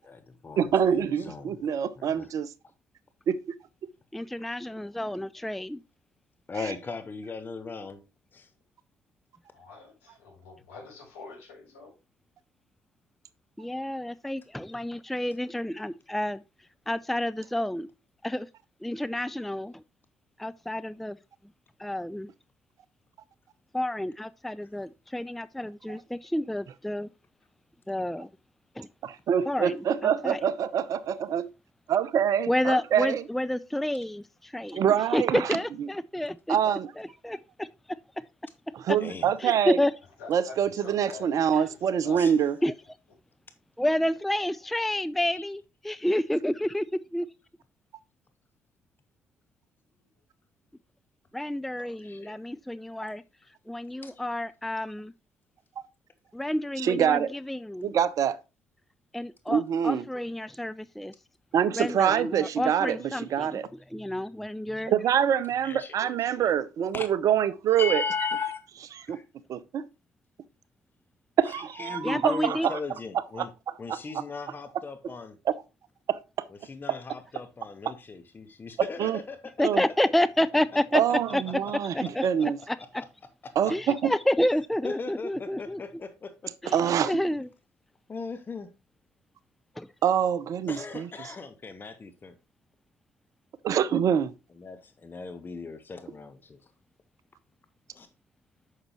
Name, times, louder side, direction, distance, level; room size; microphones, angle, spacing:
voice 1, 0.0-2.3 6.5-8.0 8.3-8.5 39.0-39.3 42.2-42.3 45.3-45.4 51.8-52.4 54.0-54.2 65.6-66.5 66.9-67.1 67.7-68.7 69.0-69.2 71.5-73.5 73.8-75.4 76.6-79.5 82.0-82.1 82.8-83.1 83.4-83.7 84.8-86.5 88.1-88.7 90.7-92.3 94.6-96.7 97.9-98.1, left 4 dB, 30° left, 0.9 m, -38 dB
voice 2, 0.6-2.5 3.3-3.4 25.9-26.0 29.0-31.5 31.9-33.2 34.7-35.9 36.5-36.9 38.7-39.8 40.3-42.5 56.8-57.3 57.8-58.4 59.5-60.0 61.5-63.7 64.9-68.0 69.1-69.2 69.5-69.8 71.4-72.8 73.4-73.5 73.9-74.0 75.5-75.6 76.1-76.2 79.0-79.2 79.6-79.8 80.9-82.6 83.6-84.1 86.7-87.2 90.0-91.1 93.6-94.3, right 8 dB, 50° right, 0.6 m, -25 dB
voice 3, 4.1-5.8 13.6-16.4 16.9-17.9 18.2-18.5 18.8-19.8 20.4-21.2 21.8-22.3 23.7-27.1 27.9-28.3 28.8-28.9 29.5-30.4 32.5-34.8 35.1-36.6 37.0-37.7 39.4-39.9 42.6-42.7 43.8-46.9 47.1-47.3 51.3-53.2 53.7-55.1 56.3-57.2 57.5-57.9 59.1-61.1 61.8-63.6 63.9-64.9 72.0-72.7 79.6-81.0 81.3-81.4 81.9-82.3 82.7-82.8 83.7-85.8 86.6-87.5 89.8-89.9, left 1 dB, ahead, 0.4 m, -29 dB
voice 4, 4.6-5.1 9.5-12.0 40.2-42.2, left 4 dB, 75° left, 4.0 m, -46 dB
8.8 x 6.5 x 3.0 m
figure-of-eight pair, 45°, 7 cm